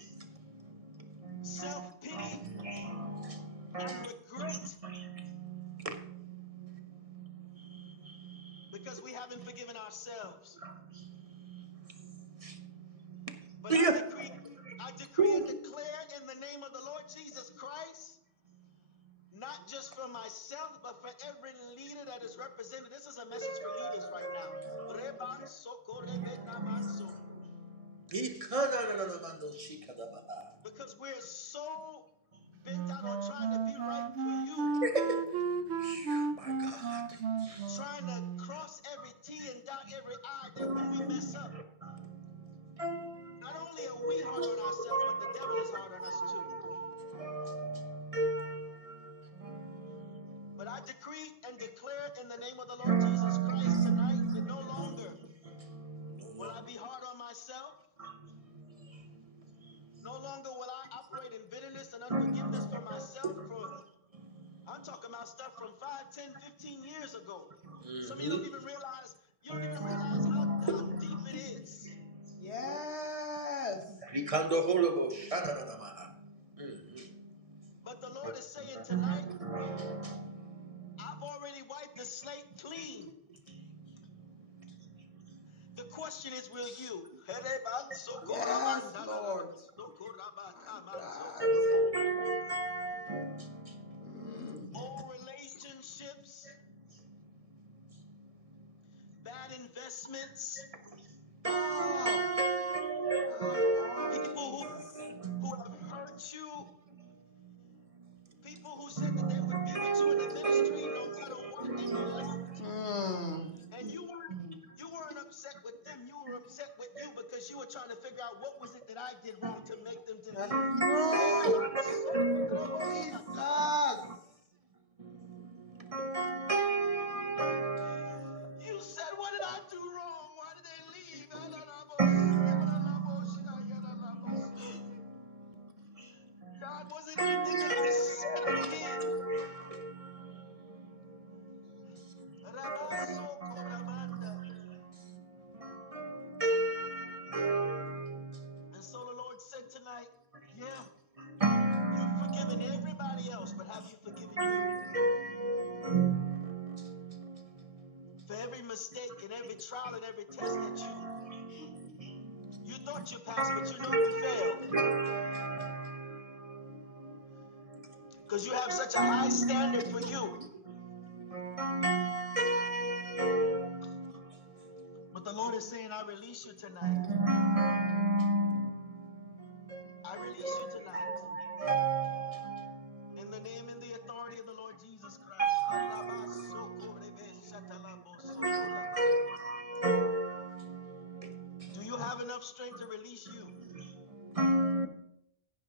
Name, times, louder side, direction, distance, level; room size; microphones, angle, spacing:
voice 1, 0.0-4.1 4.4-9.0 9.4-9.5 10.6-14.9 15.2-15.7 23.3-25.1 25.4-25.5 26.0-30.5 34.8-37.7 39.4-39.5 40.6-50.7 52.8-55.0 55.5-56.6 58.0-60.1 62.1-63.8 64.1-64.6 67.0-67.1 67.7-68.4 69.5-72.8 73.9-77.8 78.2-78.3 78.7-81.1 82.8-82.9 83.5-85.8 91.4-94.9 97.0-98.7 99.0-99.3 100.6-100.7 101.0-106.2 107.1-108.2 108.5-108.7 109.0-113.9 114.3-114.5 116.3-116.4 117.0-117.1 119.4-119.5 120.5-123.7 125.0-128.8 131.1-131.6 132.0-136.8 137.2-149.0 151.2-158.3 160.4-163.0 163.4-168.3 168.7-170.1 170.8-175.2 176.8-183.5 185.2-191.9 193.4-194.9, right 3 dB, 35° right, 0.9 m, -34 dB
voice 2, 1.4-2.4 3.8-4.8 8.7-10.6 13.6-14.3 14.8-18.2 19.3-24.6 24.9-27.1 30.7-32.0 32.5-34.7 37.7-41.5 43.4-46.5 50.6-54.2 54.5-55.2 56.4-57.7 60.0-63.7 64.7-67.5 68.0-69.1 69.4-71.9 77.8-79.2 81.0-83.2 85.5-89.3 89.8-91.3 94.7-96.5 99.2-100.7 104.1-104.8 105.4-106.7 108.4-112.4 113.7-114.3 114.8-120.7 121.1-122.2 122.5-123.8 127.8-132.1 132.4-134.7 136.6-139.0 141.9-142.0 142.4-144.4 148.7-150.1 150.5-150.9 151.9-154.7 158.3-161.0 162.6-164.6 168.1-170.4 173.8-173.9 175.1-177.0 180.0-181.0 183.2-189.0 191.7-193.5, left 6 dB, 30° left, 0.7 m, -43 dB
Wind instrument woodwind instrument, 32.7-38.6, right 5 dB, 85° right, 1.0 m, -34 dB
voice 3, 72.4-73.8 88.3-88.8 89.1-89.5 90.6-91.5 94.0-94.8 101.5-102.2 103.3-104.8 112.6-113.5 120.3-120.5 120.8-121.6 122.8-124.0 134.6-134.8 161.5-161.7, left 2 dB, 90° left, 1.7 m, -36 dB
15.5 x 9.4 x 3.0 m
omnidirectional pair, 1.1 m